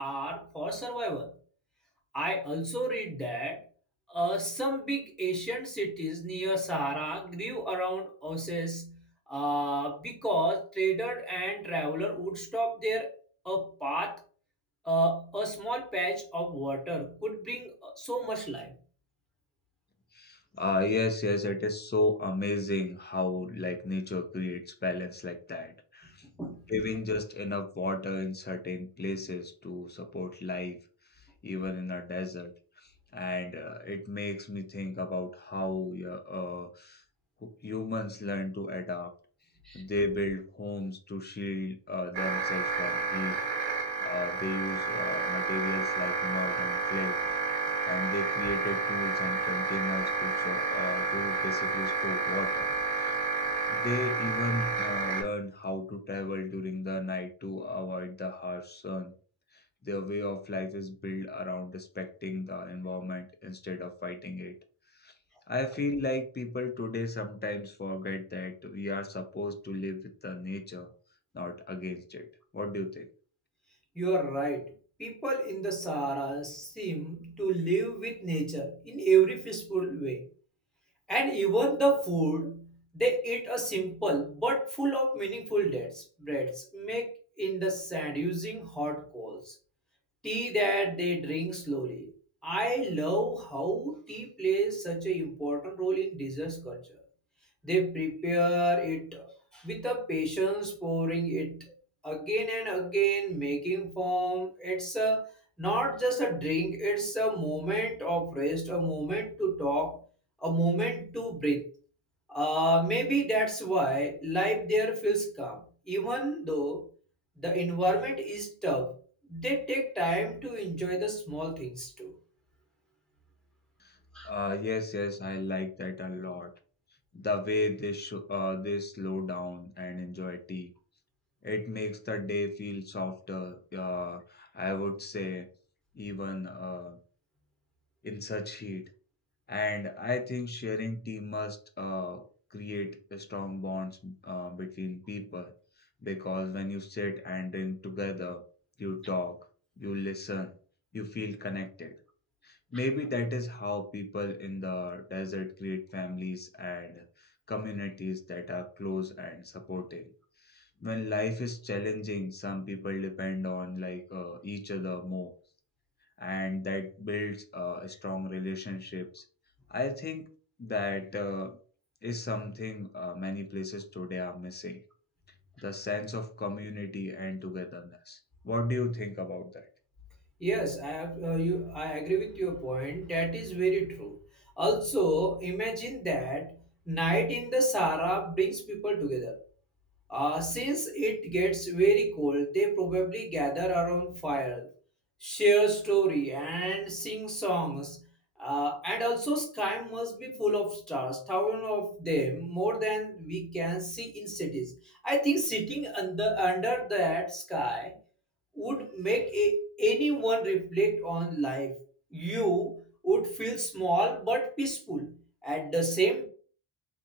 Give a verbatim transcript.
are for survival. I also read that uh, some big Asian cities near Sahara grew around oases uh, because trader and traveler would stop there a path. Uh, a small patch of water could bring uh, so much life. Uh, yes, yes, it is so amazing how like nature creates balance like that, giving just enough water in certain places to support life, even in a desert. And uh, it makes me think about how yeah, uh, hu- humans learn to adapt. They build homes to shield uh, themselves from heat. Uh, they use uh, materials like mud and clay, and they created tools and containers to so, uh, to basically store water. They even uh, learn how to travel during the night to avoid the harsh sun. Their way of life is built around respecting the environment instead of fighting it. I feel like people today sometimes forget that we are supposed to live with the nature, not against it. What do you think? You are right. People in the Sahara seem to live with nature in every peaceful way. And even the food they eat a simple but full of meaningful dates, breads make in the sand using hot coals. Tea that they drink slowly. I love how tea plays such an important role in desert culture. They prepare it with a patience, pouring it again and again, making foam. It's a, not just a drink, it's a moment of rest, a moment to talk, a moment to breathe. Uh, maybe that's why life there feels calm. Even though the environment is tough, they take time to enjoy the small things too. Uh, yes, yes, I like that a lot. The way they sh uh, they slow down and enjoy tea. It makes the day feel softer. Uh, I would say even uh, in such heat. And I think sharing tea must uh, create a strong bonds uh, between people because when you sit and drink together, you talk, you listen, you feel connected. Maybe that is how people in the desert create families and communities that are close and supportive. When life is challenging, some people depend on like uh, each other more, and that builds uh, strong relationships. I think that uh, is something uh, many places today are missing, the sense of community and togetherness. What do you think about that? Yes, I have, uh, you, I agree with your point. That is very true. Also, imagine that night in the Sahara brings people together. Uh, since it gets very cold, they probably gather around fire, share story, and sing songs. Uh, and also, sky must be full of stars, thousands of them, more than we can see in cities. I think sitting under under that sky would make a, anyone reflect on life. You would feel small but peaceful at the same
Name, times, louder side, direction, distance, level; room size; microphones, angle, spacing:
voice 1, 0.0-1.4 2.1-3.6 4.1-13.1 13.4-14.2 14.8-18.8 26.4-26.7 39.6-39.8 73.9-74.7 75.0-80.3 81.1-87.1 87.4-89.5 90.2-92.1 92.4-97.0 97.6-101.7 102.0-105.3 105.6-110.0 110.4-111.6 112.3-116.9 117.4-119.0 119.3-122.1 124.1-124.3 180.4-184.2 184.6-189.4 190.1-194.7 195.2-198.1 198.4-208.0 208.6-211.7 212.1-216.3, right 1 dB, ahead, 0.9 m, -30 dB
voice 2, 20.1-26.3 26.7-30.8 31.1-37.0 37.4-39.1 39.7-43.4 43.6-43.7 44.0-47.2 47.8-53.2 53.7-59.1 59.5-64.5 65.0-65.1 65.5-70.9 71.3-72.3 72.5-73.1 123.8-124.0 124.2-126.5 127.1-130.7 131.4-135.5 135.9-137.0 138.0-138.8 139.5-142.3 142.5-145.5 146.0-148.4 148.8-149.4 149.8-150.6 150.9-151.9 152.4-160.1 160.4-165.3 166.2-169.2 169.7-170.3 170.6-171.6 172.0-174.8 175.6-178.2 178.4-179.7, left 2 dB, 25° left, 0.4 m, -35 dB
sound 1, 42.1-55.2, right 4 dB, 65° right, 0.9 m, -30 dB
3.6 x 2.7 x 2.7 m
wide cardioid pair, 160°, 48 cm